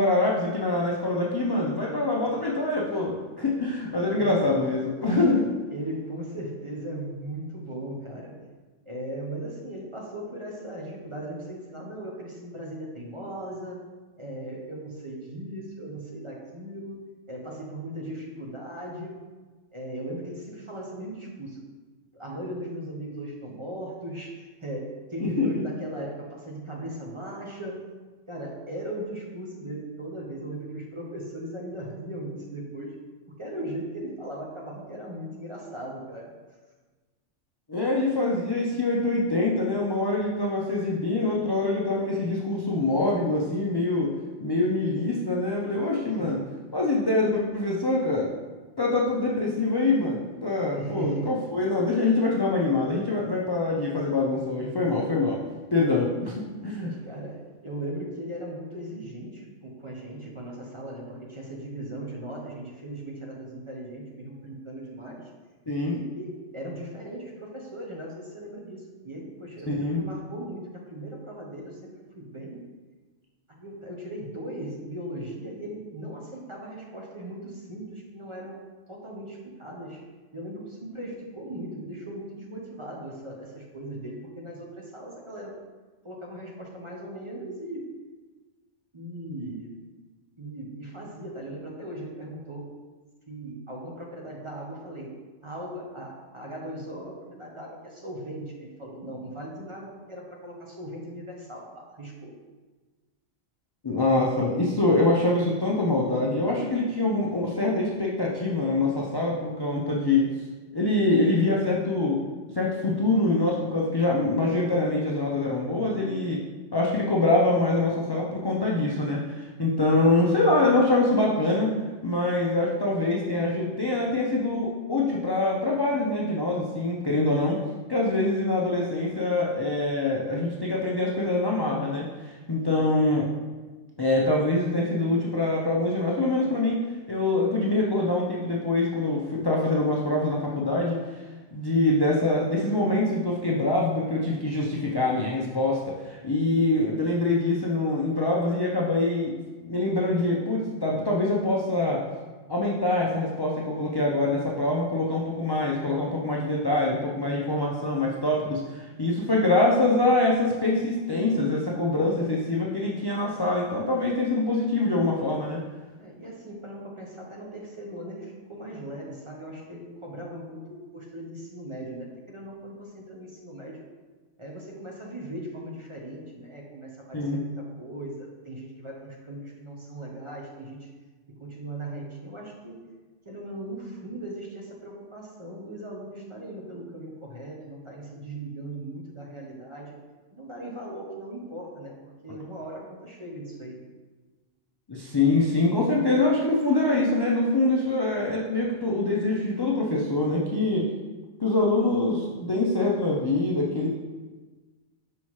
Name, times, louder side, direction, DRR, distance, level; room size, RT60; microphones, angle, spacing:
voice 1, 0.0-5.5 25.2-25.5 37.7-44.1 44.4-46.4 46.7-48.3 48.8-55.4 55.7-56.9 65.7-66.0 69.7-70.0 103.8-110.3 110.7-112.2 112.5-116.4 116.7-121.7 122.0-127.6 127.9-133.3 134.0-136.8 137.1-141.0 141.5-149.3 149.6-152.0 152.5-165.6 177.1-177.4 194.9-200.8 201.4-203.9, left 2 dB, 35° left, -3 dB, 0.4 m, -24 dB
voice 2, 5.7-8.4 8.9-13.8 14.1-17.0 17.3-19.1 19.7-21.6 22.1-27.8 28.3-32.9 33.4-36.3 46.2-46.3 50.7-51.3 56.8-65.3 65.9-71.8 72.1-72.6 73.6-78.6 78.9-80.0 80.3-85.5 86.0-87.9 88.9-89.7 90.4-92.7 93.3-95.1 95.4-102.3 132.6-132.8 166.0-173.8 174.4-180.9 181.4-182.8 183.2-189.9 190.3-193.8, right 1 dB, 30° right, -2 dB, 0.8 m, -38 dB
5.7 x 5.4 x 3.1 m, 1.3 s
omnidirectional pair, 1.3 m